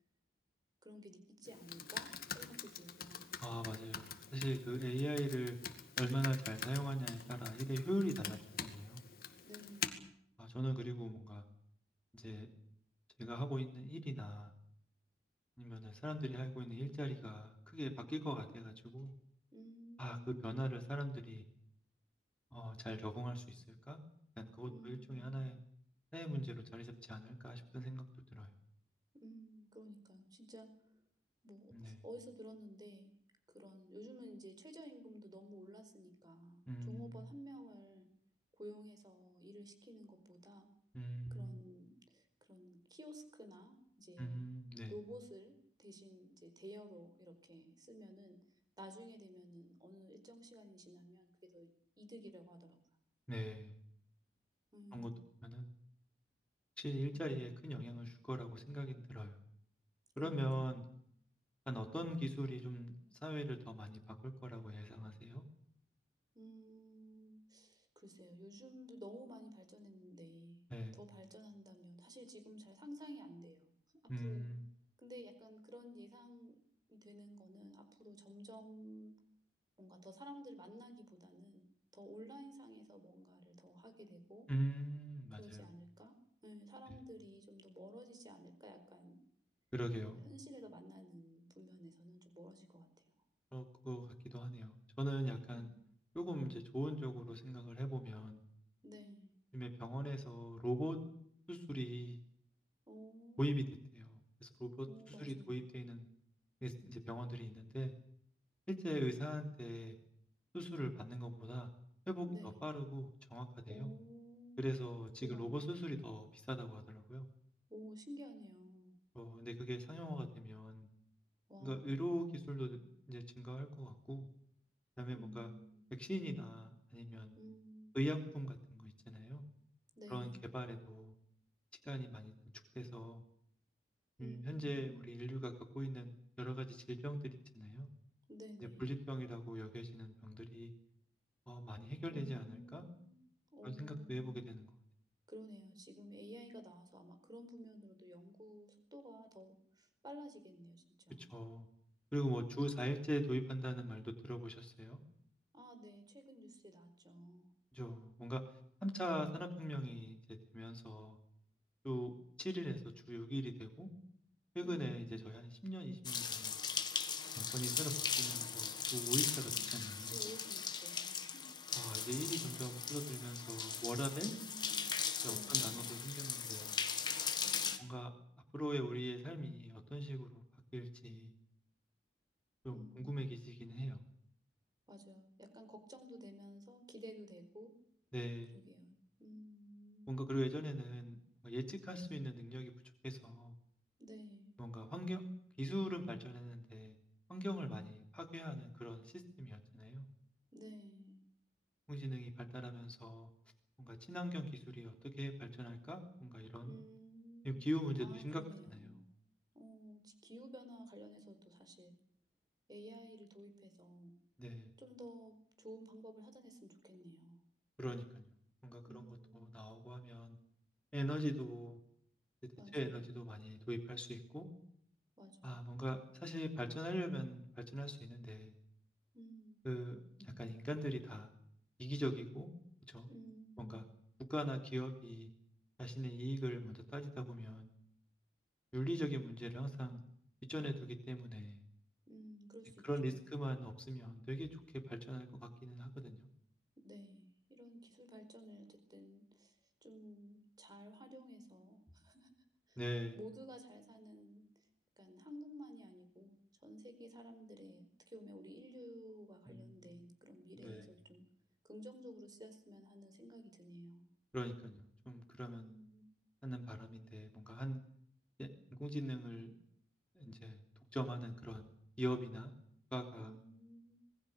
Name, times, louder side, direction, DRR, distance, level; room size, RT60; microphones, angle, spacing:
voice 1, 0.8-3.3 9.4-10.1 19.5-20.6 24.6-25.4 29.1-30.7 31.4-33.1 33.5-38.1 38.6-40.7 41.3-44.5 44.9-45.5 45.8-48.4 48.8-51.7 52.0-52.8 54.7-55.3 60.2-60.7 66.3-70.6 70.9-73.8 74.2-74.5 75.0-76.6 76.9-79.1 79.8-81.7 81.9-84.5 85.4-86.1 86.4-89.2 90.0-93.1 95.5-95.7 98.8-99.3 102.9-103.7 104.8-105.6 112.3-112.6 113.7-114.7 115.2-115.6 117.7-119.0 121.5-122.1 125.1-125.8 127.4-127.9 130.0-130.4 134.2-135.1 138.3-138.9 142.0-143.2 143.5-144.5 145.3-151.4 152.5-152.6 155.5-157.5 164.6-165.1 169.5-171.4 174.2-174.9 175.2-175.9 177.4-177.8 182.7-183.3 184.9-187.7 188.5-190.1 194.0-194.6 200.5-201.2 206.6-207.6 208.0-209.1 209.5-212.0 212.7-214.1 214.8-217.4 218.9-219.5 222.6-222.9 225.2-225.5 229.1-229.6 233.1-233.8 242.1-243.3 246.8-249.6 249.8-252.3 252.7-252.8 253.1-254.7 255.0-261.3 261.6-264.1 265.5-266.0 273.2-274.0, equal, 20° right, 8 dB, 4.7 m, -54 dB
Computer keyboard, 1.4-9.9, left 7 dB, 55° left, 2.2 m, -46 dB
voice 2, 3.4-5.6 6.0-9.0 10.4-11.4 12.1-12.5 13.2-14.5 15.6-19.1 20.0-21.4 22.5-24.0 24.4-25.6 26.1-28.1 28.3-28.5 31.7-32.0 36.7-37.3 40.9-41.6 44.2-44.9 53.3-53.7 54.9-55.1 55.4-55.7 56.8-59.4 60.2-60.8 61.7-65.4 70.7-71.0 74.1-74.6 84.5-85.7 86.9-87.0 89.7-90.2 93.5-95.7 96.1-98.4 99.5-101.0 101.5-102.2 103.4-103.6 103.9-106.1 106.6-107.9 108.7-110.0 110.5-111.7 112.1-113.9 114.6-117.3 119.1-120.9 121.6-124.3 125.0-125.5 126.0-127.4 127.9-129.4 130.1-131.1 131.8-132.3 132.8-133.2 134.2-137.9 138.8-140.7 141.5-142.8 143.6-144.7 151.2-151.7 152.1-155.0 157.7-158.4 158.8-161.2 161.8-162.8 163.1-163.9 164.6-166.6 167.4-170.1 171.8-174.3 175.2-176.8 177.8-178.1 178.5-180.4 180.7-181.3 182.6-184.0 188.1-188.6 190.1-192.7 193.0-193.5 194.6-197.0 197.3-199.1 199.4-200.1 201.9-203.3 203.8-206.8 207.4-208.4 208.7-209.0 214.4-214.7 217.8-218.2 218.6-220.4 220.9-221.8 222.7-224.5 225.4-228.5 229.6-231.3 231.8-232.5 232.9-233.1 233.6-233.8 234.3-235.3 235.8-237.7 238.7-240.0 240.5-241.6 242.8-244.6 244.9-246.3 252.8-253.2 259.5-259.9 260.6-260.9 264.3-265.8 266.4-267.8 268.4-268.5 268.8-269.5 270.1-270.6 270.9-271.7 272.0-272.5 272.9-273.3, equal, 5° left, 3 dB, 3.5 m, -42 dB
sound 1, 166.0-177.8, left 7 dB, 25° left, 1.7 m, -39 dB
26.5 x 21.0 x 6.9 m, 0.66 s
head